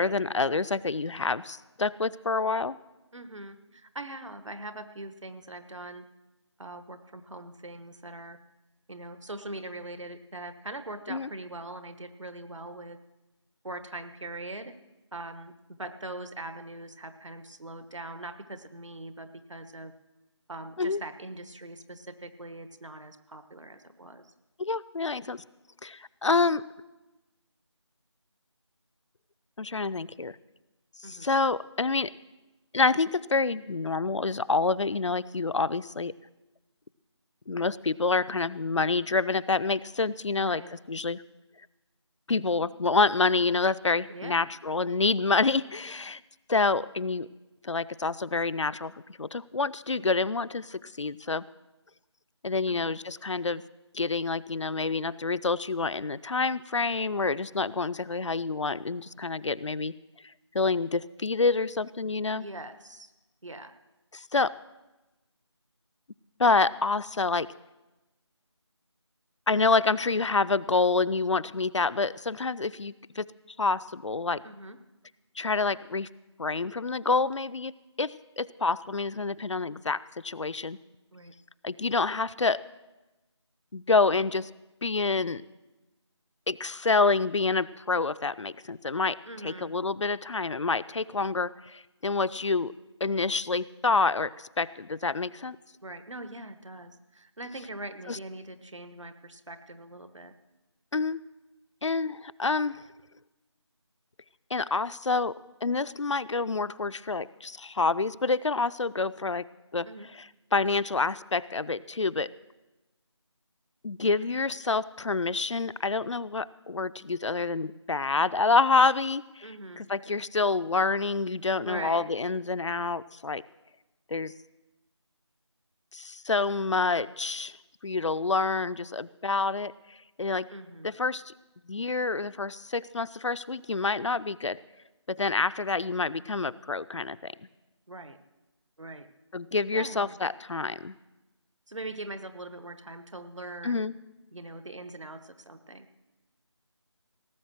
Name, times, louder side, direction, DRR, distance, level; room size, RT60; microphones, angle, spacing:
voice 1, 0.0-2.8 11.1-11.3 20.8-21.0 24.6-25.4 25.8-26.6 29.6-30.4 31.0-32.1 32.7-36.1 37.5-41.2 42.3-46.2 46.5-47.3 47.6-48.9 49.2-51.4 52.4-53.6 53.9-59.9 60.5-62.5 64.1-64.5 66.4-67.5 69.5-73.3 73.6-74.4 75.4-76.1 76.4-77.7 78.0-80.8 81.6-82.6 83.7-84.5 84.8-85.4 86.5-89.2 89.4-92.7 93.0-95.6 98.1-98.2 100.9-101.2 101.8-102.8 104.5-105.3 105.6-109.4 109.7-109.9 110.1-112.3 113.8-119.5 119.8-123.4 124.1-124.3 125.9-127.6 127.8-129.7 130.2-130.5 130.8-131.2 131.7-134.6 135.1-137.3 139.3-140.9 143.6-143.9, left 4 dB, 80° left, 16 dB, 0.5 m, -27 dB
voice 2, 3.1-6.1 6.6-8.4 8.9-13.0 13.6-14.7 15.1-15.5 15.8-19.9 20.5-24.3 31.0-31.3 40.3-40.7 44.1-44.3 52.7-52.9 62.3-63.1 63.4-63.7 74.4-74.8 81.1-81.3 89.2-89.7 95.8-100.3 109.9-110.1 119.4-119.8 121.6-122.1 130.5-130.9 137.9-138.2 138.8-139.1 139.7-140.1 141.7-143.8 144.3-145.9, right 2 dB, 85° right, 10 dB, 1.2 m, -41 dB
17.5 x 6.5 x 7.6 m, 1.1 s
figure-of-eight pair, 170°, 15 cm